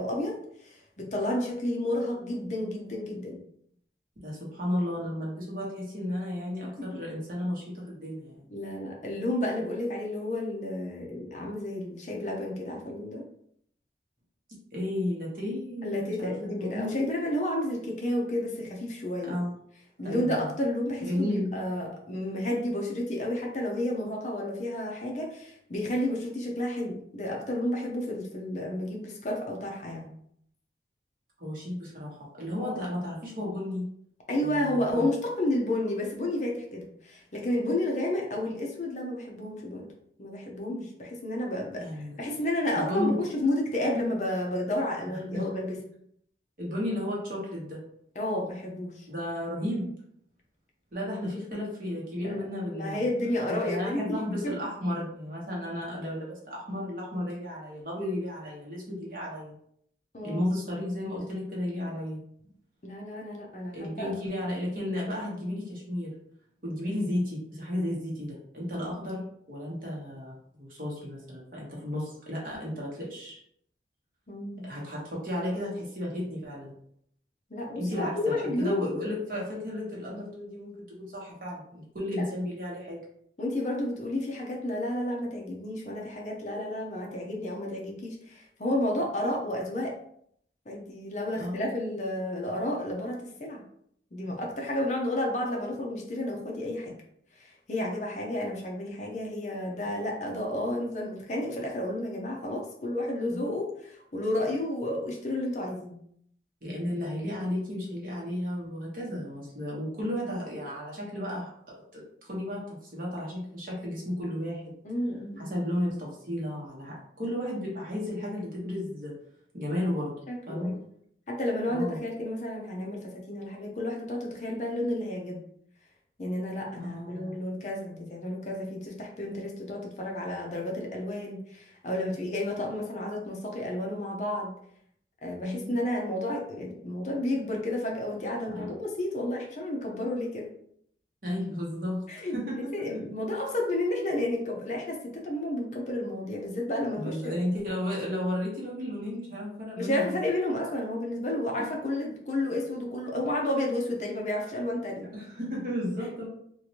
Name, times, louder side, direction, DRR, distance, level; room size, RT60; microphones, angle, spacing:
voice 1, 0.0-3.4 6.8-6.9 8.5-13.2 15.8-19.4 20.0-30.1 32.6-32.8 34.3-39.9 40.2-41.9 42.2-45.8 48.2-49.1 52.2-52.4 52.7-54.5 60.1-60.4 62.8-64.1 74.3-74.7 77.5-78.9 83.4-89.9 90.7-93.6 94.1-96.9 97.4-106.0 114.8-115.5 120.3-120.8 121.3-125.4 126.2-134.5 135.2-140.5 142.1-142.4 142.7-147.4 149.8-155.1, left 1 dB, 40° left, 0 dB, 0.6 m, -31 dB
voice 2, 4.2-8.5 14.7-16.3 16.6-16.9 19.3-19.5 20.0-20.5 21.0-21.5 31.4-33.8 34.4-35.0 41.8-42.2 42.7-43.2 45.1-45.4 46.6-47.8 49.1-49.9 50.9-53.0 53.5-59.5 60.2-62.2 63.7-66.2 66.6-69.2 69.5-73.4 74.6-76.7 77.7-83.0 91.4-91.7 103.3-103.5 106.6-112.0 112.3-114.7 115.4-119.1 119.5-120.1 120.5-120.7 121.7-122.0 126.8-127.3 135.4-135.7 138.5-138.7 141.2-143.0 146.9-150.2 151.6-151.7 155.0-156.3, left 1 dB, 50° right, -4 dB, 1.1 m, -33 dB
3.1 x 2.5 x 2.8 m, 0.69 s
head